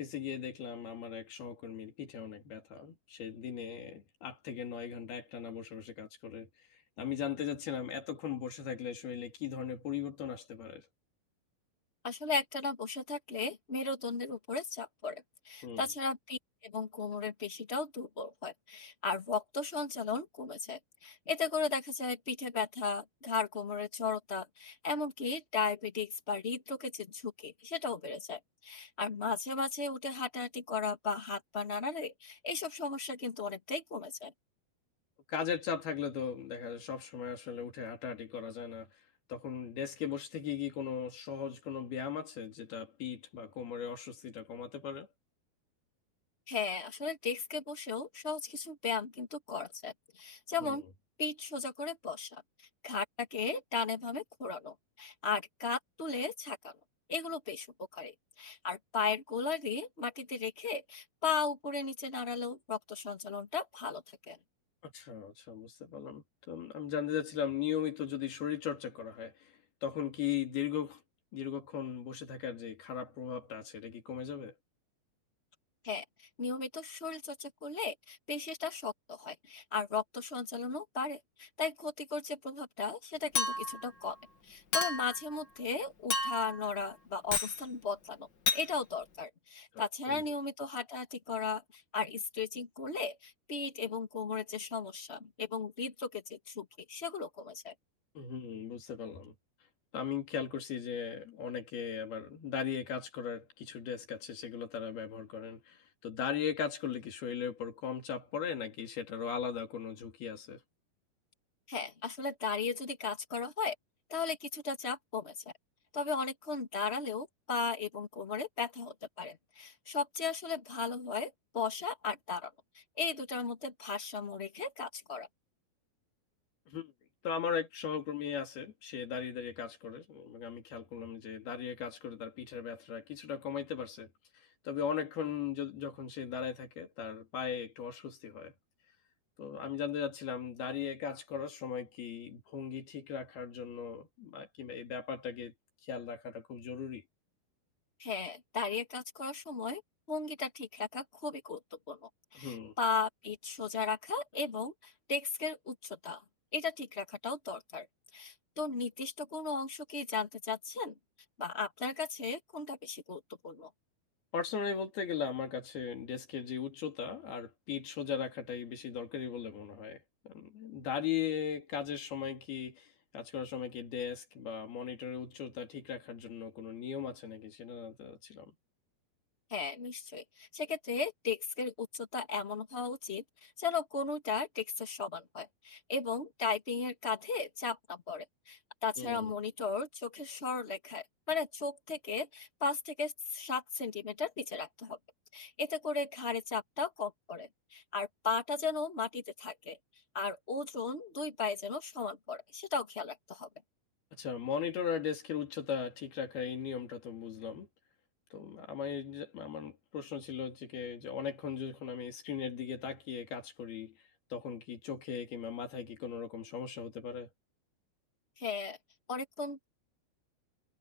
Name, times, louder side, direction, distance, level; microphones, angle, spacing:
voice 1, 0.0-6.5 7.0-10.8 15.6-15.9 35.3-38.9 39.3-45.1 50.6-50.8 64.8-69.5 69.8-71.0 71.3-74.5 89.7-90.3 98.2-99.3 99.9-110.6 126.7-126.9 127.2-134.1 134.3-138.5 139.4-145.5 145.8-147.0 152.3-152.7 164.3-178.5 189.0-189.3 204.1-207.7 208.3-213.9 214.3-217.3, left 7 dB, 75° left, 4.7 m, -38 dB
voice 2, 12.0-34.3 46.5-50.8 51.2-52.4 52.8-56.7 57.1-57.7 57.9-64.4 75.8-76.0 76.4-84.2 84.4-88.3 88.5-97.7 111.7-113.7 114.1-115.3 115.9-122.5 123.0-125.3 148.0-149.8 150.1-156.2 156.5-157.8 158.1-160.9 161.4-163.7 179.5-195.0 195.3-199.8 200.1-203.5 218.4-218.8 219.1-219.7, left 5 dB, 25° left, 1.5 m, -36 dB
Chink clink, 83.4-83.9 84.7-85.2 86.1-86.6 87.3-87.6 88.5-88.7, left 4 dB, 45° left, 1.4 m, -31 dB
omnidirectional pair, 4.4 m